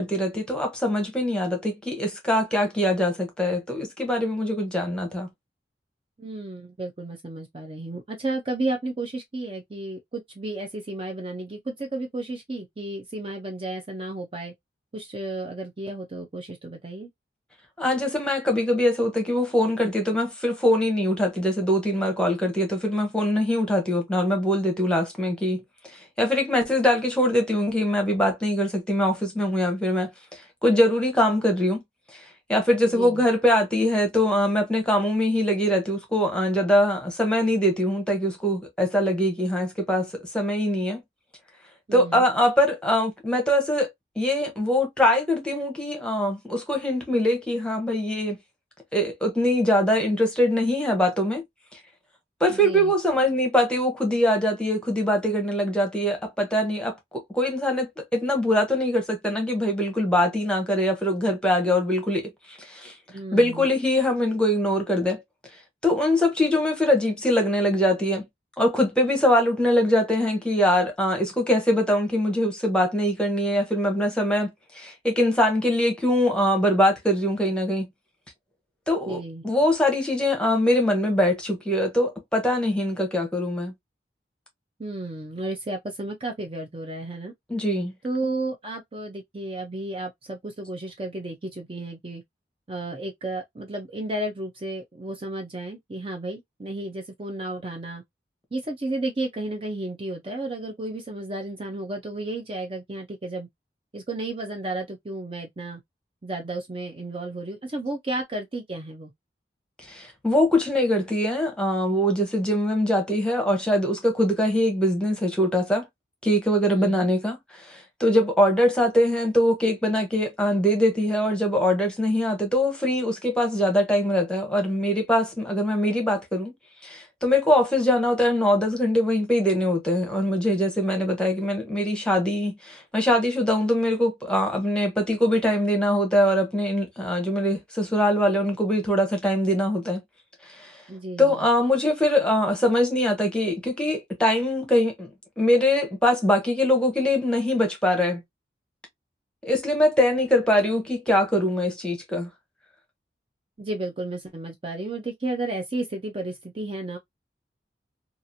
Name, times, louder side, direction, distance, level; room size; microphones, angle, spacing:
voice 1, 0.0-5.3 17.8-25.6 25.9-31.8 32.1-32.2 32.5-41.0 41.9-43.9 44.2-48.4 48.9-51.4 52.4-62.2 62.5-62.9 63.3-65.2 65.8-68.2 68.6-77.9 78.9-83.7 87.5-87.9 109.8-115.8 116.2-126.5 126.8-140.0 140.5-140.7 141.2-145.1 145.4-148.2 149.4-152.3, left 1 dB, 5° left, 0.8 m, -23 dB
voice 2, 6.2-14.5 14.9-17.1 32.9-33.2 41.9-42.3 52.5-52.9 63.1-63.7 79.1-79.4 84.8-87.3 88.0-92.2 92.7-98.0 98.5-103.5 103.9-105.8 106.2-109.1 116.7-117.1 140.9-141.4 153.6-157.0, right 2 dB, 30° right, 0.5 m, -32 dB
2.9 x 2.4 x 2.6 m
head